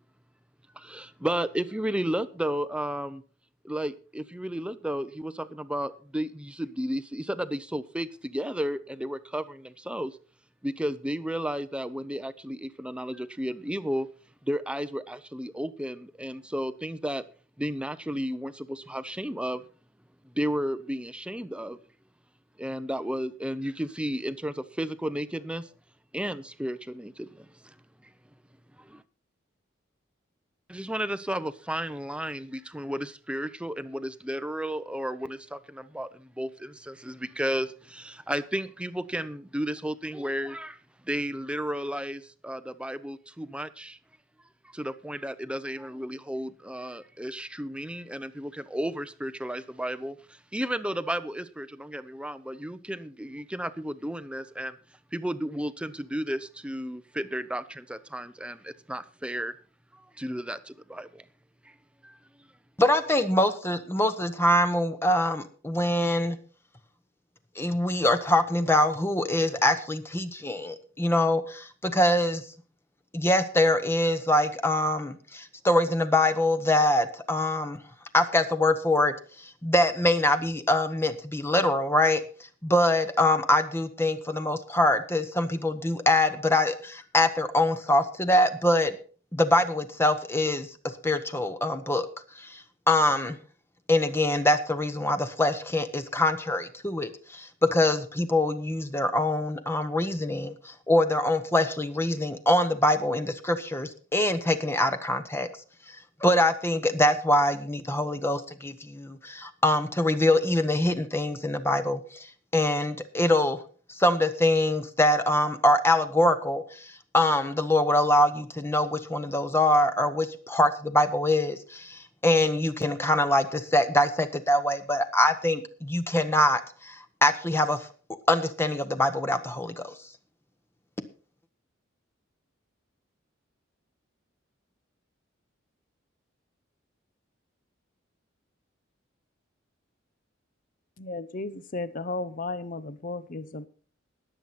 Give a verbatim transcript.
But if you really look though, um, like if you really look though, he was talking about they. You said they, they- he said that they sold figs together and they were covering themselves because they realized that when they actually ate from the knowledge of tree and evil, their eyes were actually opened, and so things that they naturally weren't supposed to have shame of, they were being ashamed of, and that was, and you can see in terms of physical nakedness and spiritual nakedness. I just wanted us to have a fine line between what is spiritual and what is literal, or what it's talking about in both instances, because I think people can do this whole thing where they literalize uh, the Bible too much to the point that it doesn't even really hold uh, its true meaning, and then people can over spiritualize the Bible, even though the Bible is spiritual. Don't get me wrong, but you can you can have people doing this, and people do, will tend to do this to fit their doctrines at times, and it's not fair to do that to the Bible. But I think most of most of the time, um, when we are talking about who is actually teaching, you know, because yes, there is like um, stories in the Bible that um, I forgot the word for it, that may not be uh, meant to be literal, right? But um, I do think for the most part that some people do add, but I add their own sauce to that. But the Bible itself is a spiritual um, book. Um, and again, that's the reason why the flesh can't is contrary to it, because people use their own um, reasoning or their own fleshly reasoning on the Bible and the scriptures and taking it out of context. But I think that's why you need the Holy Ghost to give you, um, to reveal even the hidden things in the Bible. And it'll, some of the things that um, are allegorical, um, the Lord would allow you to know which one of those are or which parts of the Bible is. And you can kind of like dissect, dissect it that way. But I think you cannot actually have a f- understanding of the Bible without the Holy Ghost. Yeah, Jesus said the whole volume of the book is a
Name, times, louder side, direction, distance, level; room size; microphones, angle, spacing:
voice 1, 0.8-3.2 3.6-10.2 10.6-14.1 14.4-17.2 17.6-19.6 20.2-21.8 22.6-25.7 26.1-27.7 28.0-28.1 28.8-29.0 30.7-40.8 41.0-44.0 44.7-54.8 55.1-59.5 59.9-61.2 61.6-61.7 62.0-62.2, equal, 5° right, 0.7 m, -33 dB
voice 2, 62.8-66.4 67.6-72.4 73.1-77.8 78.1-79.1 79.4-82.2 82.6-88.9 89.3-92.1 92.4-93.4 93.9-105.5 106.2-112.3 112.5-113.6 113.9-127.9 128.3-129.9, left 1 dB, 15° left, 1.0 m, -24 dB
voice 3, 141.0-143.7, left 3 dB, 45° left, 0.8 m, -34 dB
20.0 x 7.9 x 4.2 m
head